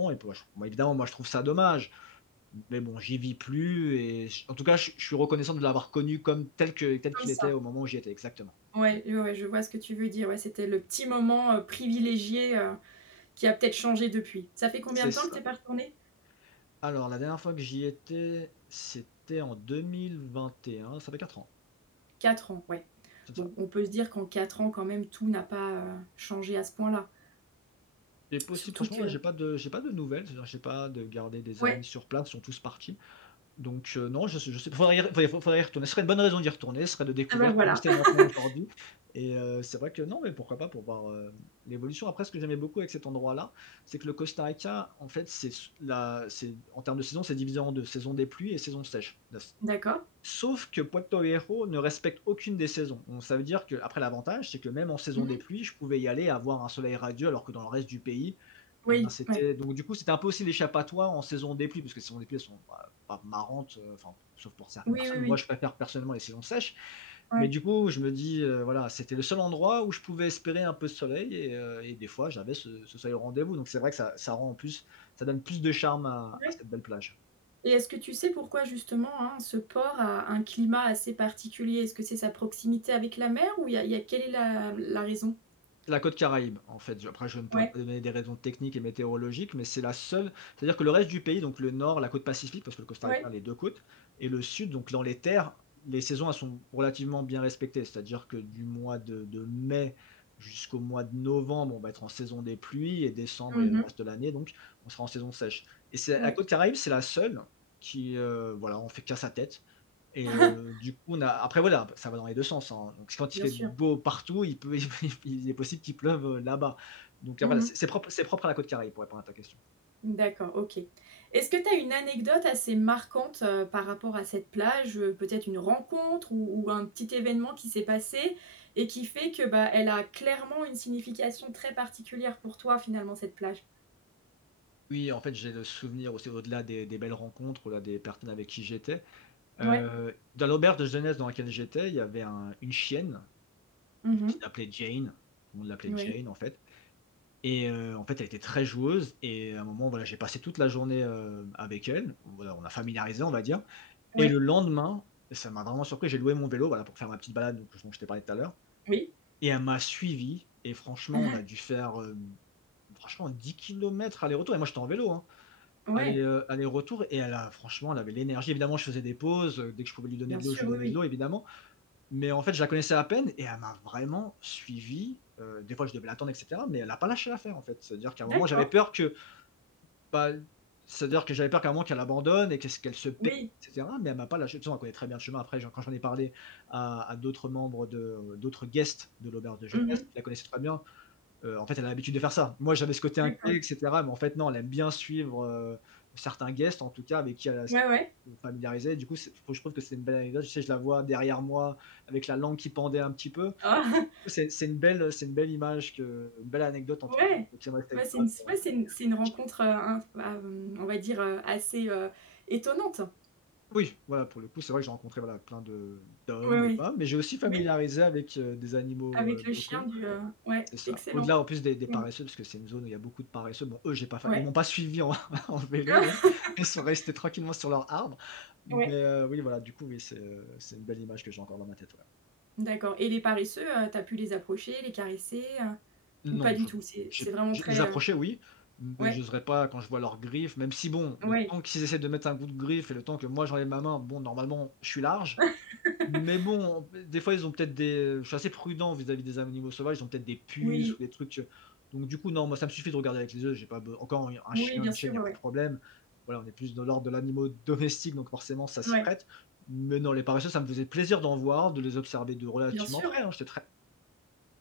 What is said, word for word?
et puis, ouais, ch bon, évidemment, moi, je trouve ça dommage, mais bon, j'y vis plus et j en tout cas, je je suis reconnaissant de l'avoir connu comme tel que tel Comme qu'il était ça. au moment où j'y étais, exactement. Ouais, ouais, ouais, je vois ce que tu veux dire. Ouais, c'était le petit moment, heu, privilégié, heu, qui a peut-être changé depuis. Ça fait combien C'est de temps que tu ça. es pas retourné? Alors, la dernière fois que j'y étais, c'était en deux mille vingt et un, ça fait quatre ans. quatre ans, ouais. C'est ça. Bon, on peut se dire qu'en quatre ans, quand même, tout n'a pas, heu, changé à ce point-là. C'est possible, Surtout franchement, ouais, j'ai que pas de j'ai pas de nouvelles, c'est-à-dire j'ai pas de gardé des amis ouais, sur place, ils sont tous partis. Donc heu, non, je sais je sais faudrait y re faudrait faudrait y retourner. Ce serait une bonne raison d'y retourner, ce serait de ah bah, découvrir comment voilà. c'était maintenant aujourd'hui et heu, c'est vrai que non, mais pourquoi pas pour voir, heu, l'évolution. Après, ce que j'aimais beaucoup avec cet endroit-là, c'est que le Costa Rica, en fait, c'est s la c'est en termes de saison, c'est divisé en deux, saison des pluies et saison sèche. D'accord. Sauf que Puerto Viejo ne respecte aucune des saisons. Donc ça veut dire qu'après l'avantage, c'est que même en saison des Mmh. pluies, je pouvais y aller, avoir un soleil radieux, alors que dans le reste du pays, et ben, Oui, ouais. c'était donc du coup, c'était un peu aussi l'échappatoire en saison des pluies, parce que les saisons des pluies, elles sont, bah, pas marrantes, heu, enfin, sauf pour certaines Oui, oui, personnes. Moi, oui. je préfère personnellement les saisons sèches, mais Ouais. du coup, je me dis, heu, voilà, c'était le seul endroit où je pouvais espérer un peu de soleil et heu et des fois, j'avais ce ce soleil au rendez-vous. Donc c'est vrai que ça ça rend en plus ça donne plus de charme à à Ouais. cette belle plage. Et est-ce que tu sais pourquoi justement, hein, ce port a un climat assez particulier? Est-ce que c'est sa proximité avec la mer ou il y a il y a quelle est la la raison? La côte Caraïbe, en fait, je après je ne pourrais Ouais, pas donner des raisons techniques et météorologiques, mais c'est la seule c'est-à-dire que le reste du pays, donc le nord, la côte Pacifique, parce que le Costa Rica a ouais, les deux côtes et le sud, donc dans les terres, les saisons, elles sont relativement bien respectées. C'est-à-dire que du mois de de mai jusqu'au mois de novembre, on va être en saison des pluies et décembre et le mmh reste de l'année, donc on sera en saison sèche et c'est la ouais. côte Caraïbe, c'est la seule qui, heu, voilà, on fait qu'à sa tête et heu, du coup, on a après voilà, ça va dans les deux sens, hein, donc quand il Bien fait sûr. beau partout, il peut il est possible qu'il pleuve, heu, là-bas. Donc heu, voilà, Mmh. c'est c'est propre c'est propre à la côte Caraïbe pour répondre à ta question. D'accord, OK. Est-ce que tu as une anecdote assez marquante, heu, par rapport à cette plage, heu, peut-être une rencontre ou ou un petit événement qui s'est passé et qui fait que, bah, elle a clairement une signification très particulière pour toi, finalement, cette plage? Oui, en fait, j'ai le souvenir aussi au-delà des des belles rencontres, au-delà des personnes avec qui j'étais, Ouais. heu, dans l'auberge de jeunesse dans laquelle j'étais, il y avait un une chienne qui Mmh. s'appelait Jane, tout le monde l'appelait Oui. Jane, en fait. Et heu, en fait, elle était très joueuse et à un moment, voilà, j'ai passé toute la journée, heu, avec elle. Voilà, on a familiarisé, on va dire et le Ouais. lendemain, ça m'a vraiment surpris, j'ai loué mon vélo, voilà, pour faire ma petite balade donc dont je t'ai parlé tout à l'heure Oui. et elle m'a suivi et franchement, on a dû faire, hem, franchement dix kilomètres aller-retour et moi, j'étais en vélo, hein. Aller, Ouais, heu, aller-retour et elle a franchement, elle avait l'énergie. Évidemment, je faisais des pauses, heu, dès que je pouvais lui donner bien de l'eau, je sûr, lui oui, donnais de l'eau, oui. évidemment. Mais en fait, je la connaissais à peine et elle m'a vraiment suivi, heu, des fois, je devais l'attendre et cetera, mais elle a pas lâché l'affaire, en fait. C'est-à-dire qu'à un moment, j'avais D'accord. peur que, bah, c'est-à-dire que j'avais peur qu'à un moment qu'elle abandonne et qu'elle s qu'elle se perde Oui. et cetera, mais elle m'a pas lâché. De toute façon, elle connaît très bien le chemin. Après, genre, quand j'en ai parlé à à d'autres membres de d'autres guests de l'auberge de jeunesse, Mmh. qui la connaissaient très bien, heu, en fait, elle a l'habitude de faire ça. Moi, j'avais ce côté inquiet D'accord. et cetera, mais en fait, non, elle aime bien suivre, heu, certains guests, en tout cas, avec qui elle a s'est Ouais, ouais. familiarisée. Du coup, c'est faut je trouve que c'est une belle anecdote. Tu sais, je la vois derrière moi avec la langue qui pendait un petit peu. Ah! C'est c'est une belle, c'est une belle image que une belle anecdote, en tout cas, Ouais, qui me reste ouais, avec c'est moi. une c ouais, c'est une c'est une rencontre, heu, inf hem, on va dire, heu, assez, heu, étonnante. Oui, voilà, pour le coup, c'est vrai que j'ai rencontré, voilà, plein de Oui, d'hommes, de oui. femmes, mais j'ai aussi Oui, familiarisé avec, heu, des animaux, heu, avec le chien locaux. du, heu ouais, C'est ça. excellent. Au-delà, en plus, des des Mmh. paresseux, parce que c'est une zone où il y a beaucoup de paresseux. Bon, eux, j'ai pas fa ils Ouais. m'ont pas suivi en en vélo, eux. Ils sont restés tranquillement sur leur arbre. Mais Ouais, heu, oui, voilà, du coup, oui, c'est, heu, c'est une belle image que j'ai encore dans ma tête, ouais. d'accord et les paresseux, heu, tu as pu les approcher, les caresser, heu, ou pas Non, du je tout? C'est c'est j'ai vraiment je les très, heu approchais, oui, mais ouais, j'oserais pas quand je vois leurs griffes, même si bon, le ouais, temps qu'ils essaient de mettre un coup de griffe et le temps que moi j'enlève ma main, bon, normalement, je suis large. Mais bon, des fois, ils ont peut-être des je suis assez prudent vis-à-vis des animaux sauvages, ils ont peut-être des puces ou oui, des trucs, heu, donc du coup, non, moi, ça me suffit de regarder avec les yeux, j'ai pas be encore un un oui, chien, bien une chienne, sûr, il y a ouais, pas de ouais. problème. Voilà, on est plus dans l'ordre de l'animal domestique, donc forcément, ça s'y Ouais, prête. Mais non, les paresseux, ça me faisait plaisir d'en voir, de les observer de bien relativement sûr. près, hein, j'étais très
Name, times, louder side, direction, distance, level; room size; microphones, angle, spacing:
voice 1, 0.0-2.2 2.5-8.5 15.0-15.4 16.8-21.4 23.3-23.4 28.3-33.3 33.6-49.5 50.2-58.4 58.9-59.1 59.4-62.8 63.1-77.1 85.9-95.6 95.8-105.6 105.9-107.4 107.8-109.6 110.1-110.7 111.1-119.5 134.9-139.3 139.6-143.3 144.4-145.1 145.5-146.8 147.4-155.0 155.3-158.5 159.4-162.4 163.0-165.5 165.9-171.7 172.1-179.4 180.1-180.5 180.9-183.2 183.8-190.0 190.2-191.0 191.4-197.7 198.4-203.5 204.4-207.1 207.7-208.5 213.7-219.8 220.7-226.2 226.6-231.8 236.2-236.6 237.1-237.3 237.5-245.4 246.1-255.9 256.3-259.2 259.7-263.6, left 6 dB, 70° left, 0.4 m, -32 dB
voice 2, 7.1-7.5 8.7-15.9 22.2-22.8 23.4-27.0 28.8-29.2 31.6-31.8 37.3-38.5 49.6-50.0 55.2-55.4 58.8-59.4 64.9-65.3 67.3-67.5 76.3-76.5 77.6-85.4 87.5-87.7 93.0-93.2 103.5-103.9 106.2-106.3 110.2-110.5 113.4-113.7 117.4-117.7 120.0-133.6 139.6-139.8 144.0-144.4 145.9-146.1 154.1-154.3 158.9-159.1 161.1-161.4 165.9-166.2 170.3-170.9 178.3-178.6 183.2-183.5 189.7-190.0 193.2-193.3 197.7-198.0 203.6-204.3 207.1-207.4 207.9-213.1 216.4-216.8 217.5-217.7 219.1-221.3 221.9-222.0 224.2-224.4 225.9-226.5 228.7-228.9 232.6-235.8 236.3-238.0 239.0-239.2 241.2-241.5 245.4-246.2 250.6-250.9 254.5-255.3 258.8-259.1 262.7-263.2, right 4 dB, 75° right, 0.6 m, -29 dB
3.6 x 2.3 x 4.0 m
head